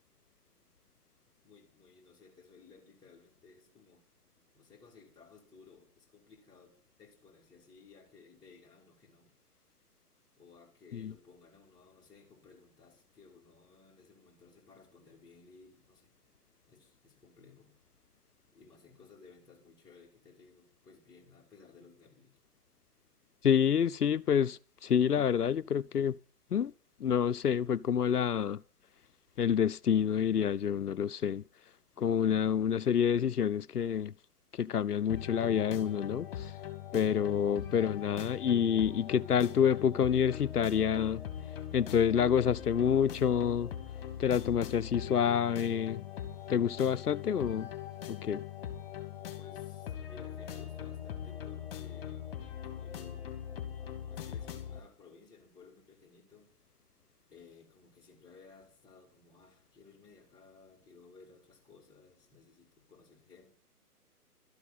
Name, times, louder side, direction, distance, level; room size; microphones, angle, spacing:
voice 1, 1.4-4.0 4.5-9.3 10.4-16.1 16.7-17.8 18.5-22.4 49.4-52.3 52.6-53.4 54.1-56.5 57.3-63.5, left 4 dB, 10° left, 3.2 m, -58 dB
voice 2, 23.4-26.2 26.5-26.7 27.0-28.6 29.4-31.4 32.0-34.1 34.6-36.3 36.9-41.2 41.7-43.7 44.2-46.0 46.5-47.7 48.1-48.4, left 8 dB, 75° left, 0.7 m, -28 dB
sound 1, 35.1-54.8, left 10 dB, 35° left, 2.7 m, -41 dB
13.0 x 8.0 x 9.2 m
figure-of-eight pair, 140°, 47 cm